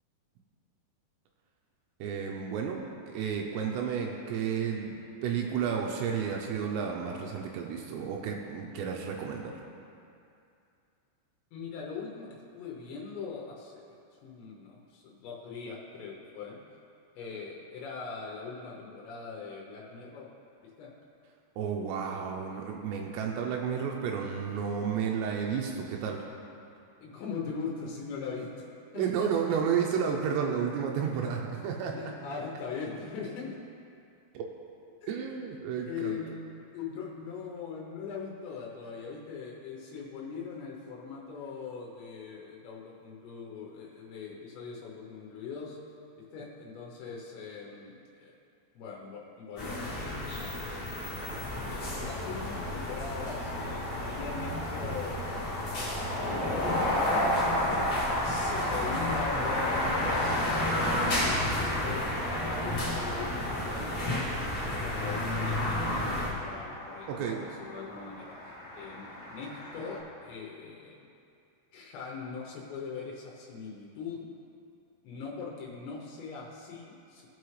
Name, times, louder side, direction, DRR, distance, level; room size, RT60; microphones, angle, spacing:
voice 1, 2.0-9.6 21.6-26.3 28.9-32.0 34.3-34.4 35.1-36.2 67.1-67.4, right 7 dB, 85° right, 1 dB, 2.8 m, -32 dB
voice 2, 11.5-13.7 14.2-16.6 17.2-20.3 20.8-20.9 22.0-22.3 27.0-28.7 28.9-29.8 31.9-33.6 35.0-35.3 35.9-36.4 36.7-45.8 46.3-48.4 48.7-50.7 51.9-55.3 55.9-57.1 58.2-64.3 64.7-68.4 68.7-71.1 71.7-74.3 75.0-77.3, left 5 dB, 80° left, -3 dB, 3.2 m, -41 dB
sound 1, 49.6-66.3, left 1 dB, 55° left, 1.4 m, -33 dB
sound 2, 51.1-70.0, left 1 dB, 40° left, 1.7 m, -34 dB
16.5 x 5.6 x 3.2 m, 2.5 s
omnidirectional pair, 5.1 m